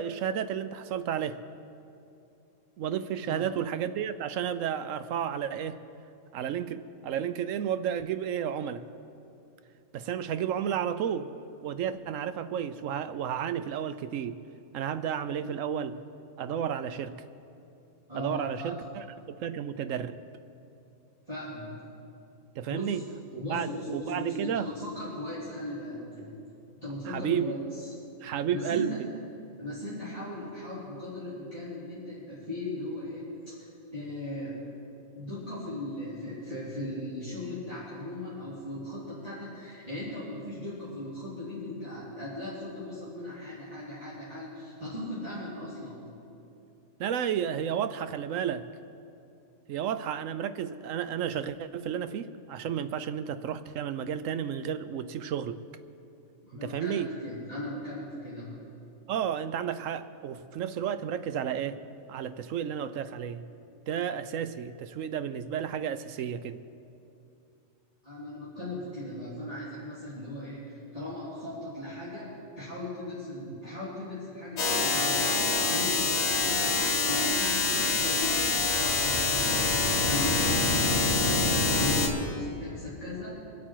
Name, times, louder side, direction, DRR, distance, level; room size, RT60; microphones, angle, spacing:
voice 1, 0.0-1.4 2.8-5.8 6.3-8.9 9.9-11.3 11.6-14.4 14.7-16.0 16.4-17.1 18.1-20.2 22.6-23.0 23.3-24.7 27.1-27.5 28.2-28.9 47.0-48.6 49.7-55.6 56.6-57.1 59.1-61.8 62.1-63.4 63.9-66.6, right 9 dB, 70° right, 12 dB, 0.9 m, -32 dB
voice 2, 18.1-18.7 21.3-21.9 22.7-23.0 23.4-26.3 26.8-27.9 28.5-29.0 29.6-34.6 35.1-46.0 56.4-58.6 68.0-83.3, left 1 dB, 25° right, -11 dB, 3.0 m, -38 dB
sound 1, 74.6-82.1, left 3 dB, 50° left, 2.0 m, -25 dB
24.5 x 8.5 x 4.6 m, 2.7 s
omnidirectional pair, 1.5 m